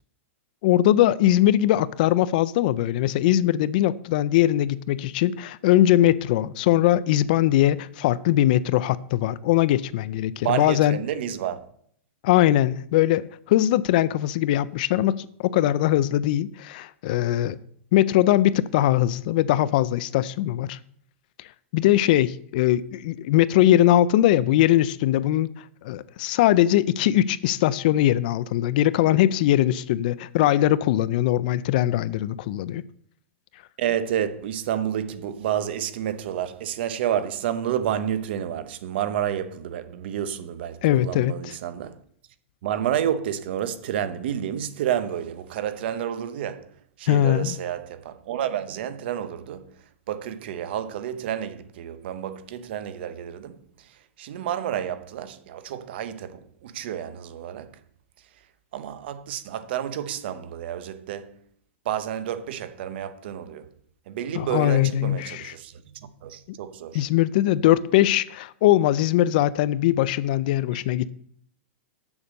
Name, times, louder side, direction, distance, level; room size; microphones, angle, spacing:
voice 1, 0.6-11.0 12.2-17.6 17.9-20.8 21.7-32.8 40.8-41.5 47.1-47.6 64.3-65.5 66.9-71.1, left 13 dB, 40° left, 0.3 m, -21 dB
voice 2, 10.4-11.7 33.8-42.0 42.6-46.7 47.0-49.7 50.1-53.6 54.2-57.7 58.7-61.4 61.8-63.7 64.1-67.0, right 10 dB, 50° right, 0.8 m, -30 dB
7.1 x 6.7 x 6.4 m
supercardioid pair, 170°, 7 cm